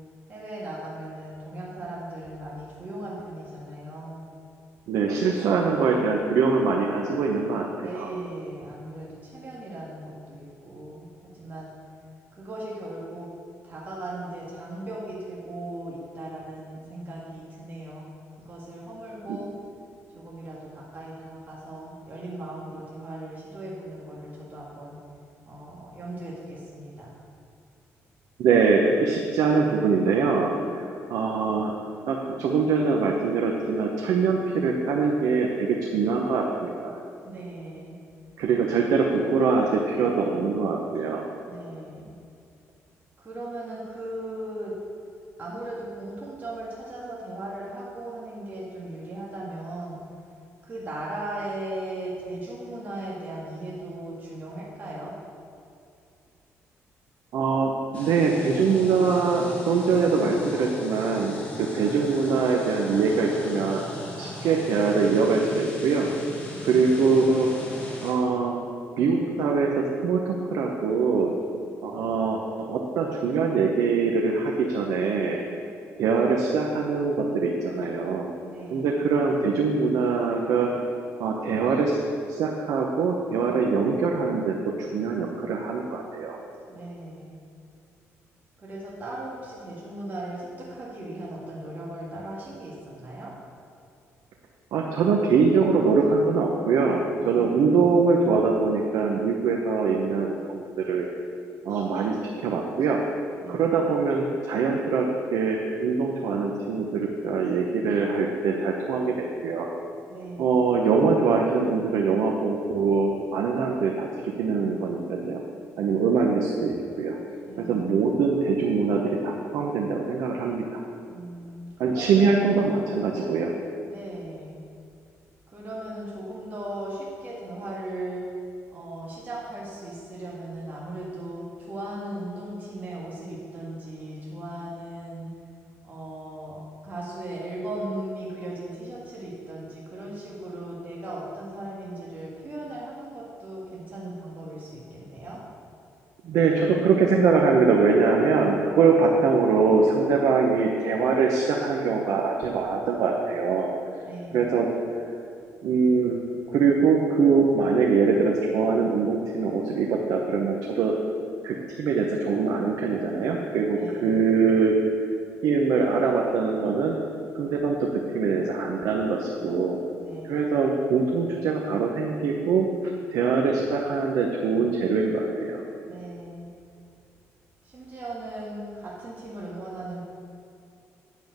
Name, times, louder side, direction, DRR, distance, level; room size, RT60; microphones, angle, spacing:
voice 1, 0.3-4.2 5.4-5.7 7.8-11.7 12.3-13.3 13.6-18.1 18.4-19.5 20.1-25.0 25.5-27.1 37.2-38.0 41.4-42.2 43.2-44.8 45.4-50.0 50.6-55.1 66.6-66.9 78.5-78.9 86.7-87.4 88.6-93.3 97.2-97.6 103.4-103.7 110.1-110.6 117.5-118.0 121.1-122.3 123.8-124.6 125.5-128.3 128.7-135.3 135.8-145.4 154.0-154.5 163.7-164.2 170.0-170.4 175.8-176.5 177.6-180.0, right 1 dB, 35° right, -6 dB, 2.0 m, -37 dB
voice 2, 4.9-8.1 28.4-31.7 32.1-36.9 38.4-41.2 57.3-63.8 64.2-66.1 66.6-67.5 68.0-68.6 69.0-71.3 71.8-75.4 76.0-78.3 78.7-80.7 81.2-82.0 82.3-86.4 94.7-101.1 101.6-103.0 103.5-109.7 110.4-115.4 115.8-117.2 117.6-120.8 121.8-123.5 146.2-153.7 154.3-154.7 155.6-156.2 156.5-160.9 161.4-164.7 165.4-167.0 167.3-169.8 170.2-172.7 173.1-175.6, right 4 dB, 85° right, 0 dB, 1.0 m, -23 dB
sound 1, 57.9-68.1, left 1 dB, 25° left, 2.2 m, -38 dB
9.6 x 7.1 x 7.9 m, 2.4 s
cardioid pair, 135°, 6 cm